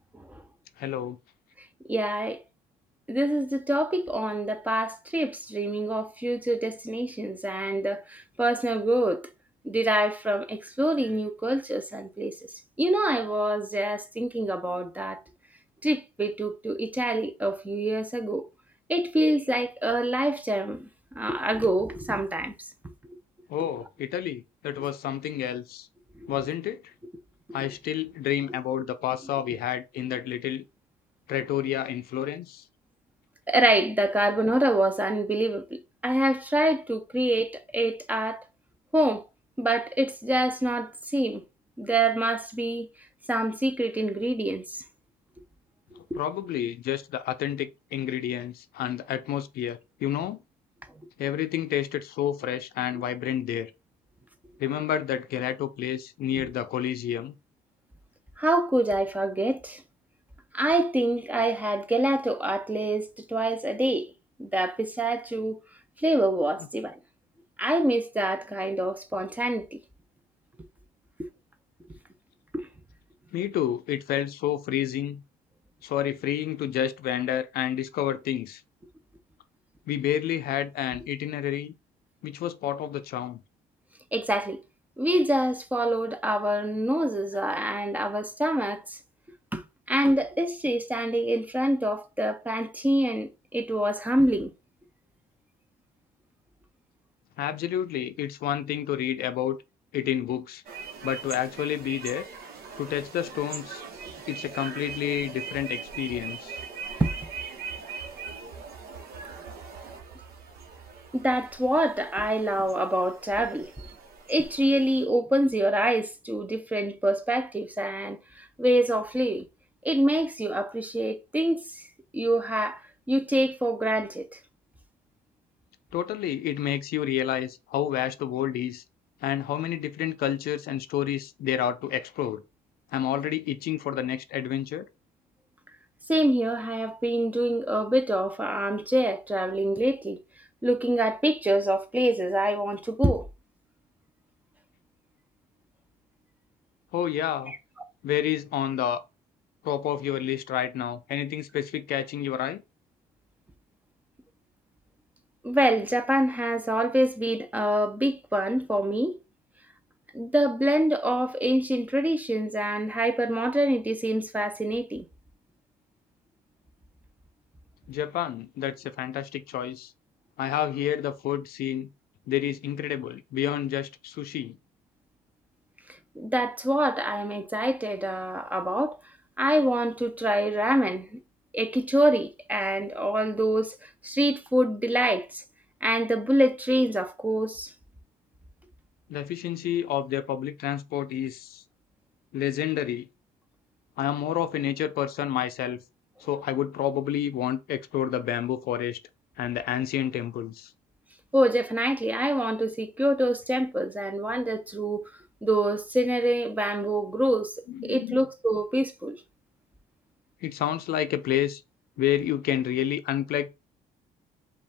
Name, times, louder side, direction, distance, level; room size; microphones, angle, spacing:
voice 1, 0.8-1.2 23.5-25.9 26.3-26.9 27.5-30.6 31.3-32.6 46.1-50.4 51.2-53.7 54.6-57.3 73.3-75.2 75.8-78.6 79.9-81.7 82.2-83.4 97.4-99.6 99.9-100.6 101.0-102.2 102.8-103.8 104.3-106.6 125.9-128.8 129.2-132.4 132.9-134.9 146.9-147.5 148.0-149.0 149.6-152.6 167.9-169.9 170.4-171.9 172.3-174.6 189.1-191.6 192.3-193.1 194.0-195.8 196.2-199.0 199.4-200.7 207.7-208.3 210.4-211.6 212.0-213.5, left 11 dB, 65° left, 0.5 m, -29 dB
voice 2, 1.9-2.4 3.1-9.2 9.6-12.3 12.8-15.2 15.8-18.4 18.9-20.9 21.1-22.5 26.2-26.3 33.5-38.4 38.9-39.2 39.6-41.4 41.8-42.9 43.3-44.8 46.1-46.2 58.4-59.8 60.5-64.1 64.4-65.6 66.0-67.0 67.6-69.7 71.2-71.3 72.5-72.7 84.1-84.6 85.0-89.0 89.5-94.5 107.0-107.1 111.1-113.7 114.3-119.4 119.8-121.8 122.1-122.8 123.1-124.3 136.1-140.2 140.6-143.3 147.5-147.6 155.4-159.1 160.1-165.1 176.2-179.0 179.4-181.2 181.5-185.4 185.8-187.7 201.3-205.0 205.4-207.6 207.8-209.1, right 1 dB, 10° right, 0.6 m, -26 dB
sound 1, 100.6-115.0, right 5 dB, 65° right, 1.2 m, -41 dB
5.1 x 2.5 x 3.4 m
cardioid pair, 110°, 17 cm